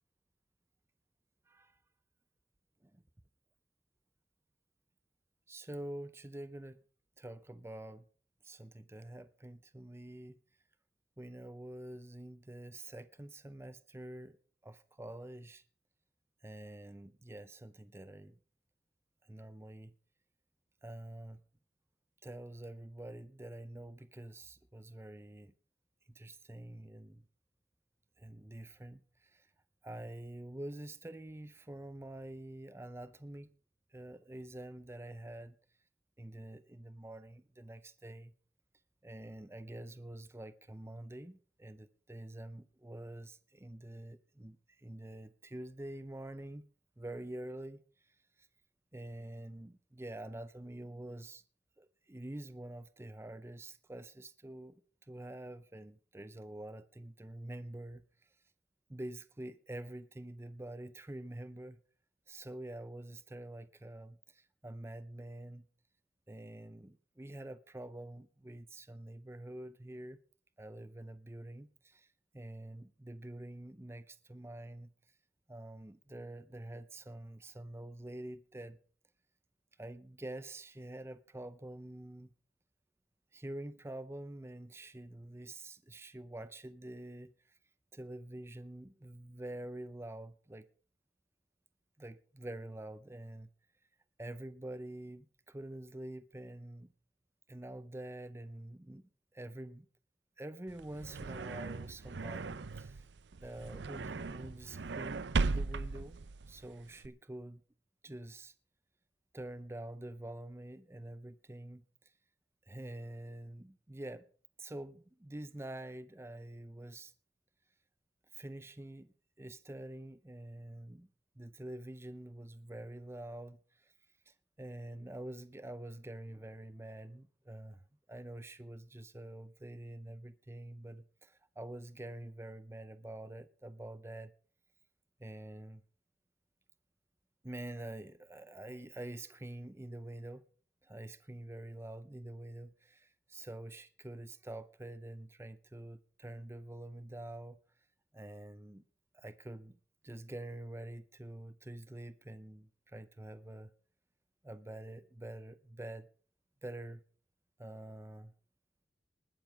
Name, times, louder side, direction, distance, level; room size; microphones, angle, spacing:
voice 1, 1.5-1.8 2.8-3.0 5.5-6.8 7.2-8.1 8.4-10.4 11.2-14.4 14.6-15.6 16.4-18.4 19.2-19.9 20.8-21.4 22.2-25.5 26.1-27.3 28.2-29.5 29.8-33.5 33.9-35.6 36.2-38.3 39.0-46.6 47.0-48.5 48.9-51.4 51.8-54.8 55.1-58.0 58.9-61.8 62.3-65.7 66.3-70.2 70.6-72.1 72.3-74.9 75.5-78.8 79.8-82.3 83.3-87.6 87.9-90.7 92.0-93.5 94.2-96.9 97.5-99.0 99.3-99.9 100.4-103.1 103.4-106.2 106.5-107.6 108.0-108.5 109.3-112.1 112.7-114.2 114.6-117.1 118.3-121.1 121.4-123.9 124.3-134.3 135.2-135.8 137.4-140.4 140.8-147.6 148.1-148.8 149.1-149.8 150.0-153.7 154.4-156.1 156.6-157.0 157.6-158.3, right 1 dB, 15° right, 0.6 m, -47 dB
sound 1, 100.7-107.1, right 3 dB, 85° right, 0.6 m, -38 dB
20.0 x 6.9 x 5.2 m
head